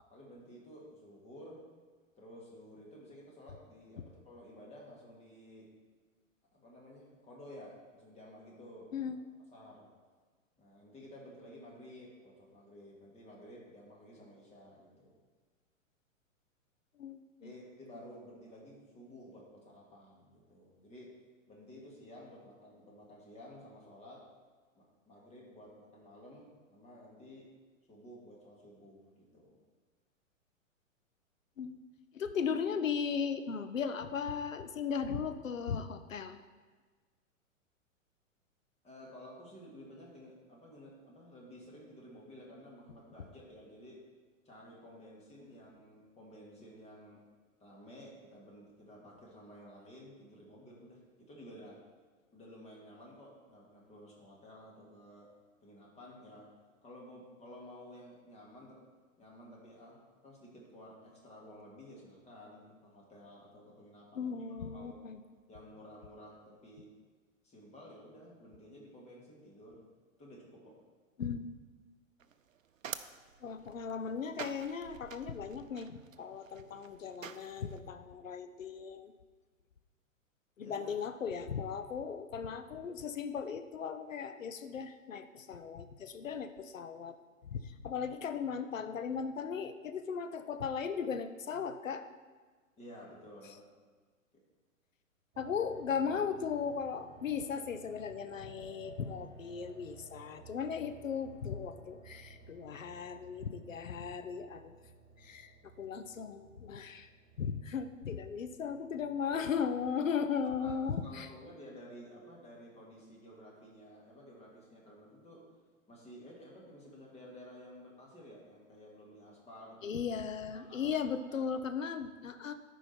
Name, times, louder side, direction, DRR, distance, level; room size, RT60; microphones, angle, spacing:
voice 1, 0.0-1.6 2.2-5.7 6.5-9.1 9.5-9.9 10.6-15.2 17.4-21.1 21.5-24.2 24.7-27.5 27.9-29.6 38.8-44.0 44.4-47.3 47.6-51.8 52.3-55.3 55.6-56.5 56.8-58.8 59.2-65.0 65.5-66.9 67.4-69.8 70.2-70.8 80.6-80.9 92.8-93.6 94.3-94.4 109.3-109.4 110.4-115.4 115.9-120.0 120.5-121.0 121.3-121.4, equal, 15° left, -3 dB, 2.4 m, -53 dB
voice 2, 17.0-17.5 31.6-31.8 32.1-36.4 64.1-65.2 71.2-71.5 73.4-79.1 80.6-87.2 87.5-92.0 95.4-104.7 105.2-107.1 107.4-111.3 119.8-122.5, left 6 dB, 70° left, 9 dB, 0.8 m, -37 dB
sound 1, 72.2-77.8, right 7 dB, 75° right, 0.6 m, -48 dB
sound 2, 95.3-111.4, right 4 dB, 25° right, 1.8 m, -57 dB
13.0 x 5.1 x 4.4 m, 1.4 s
figure-of-eight pair, 105°, 40 cm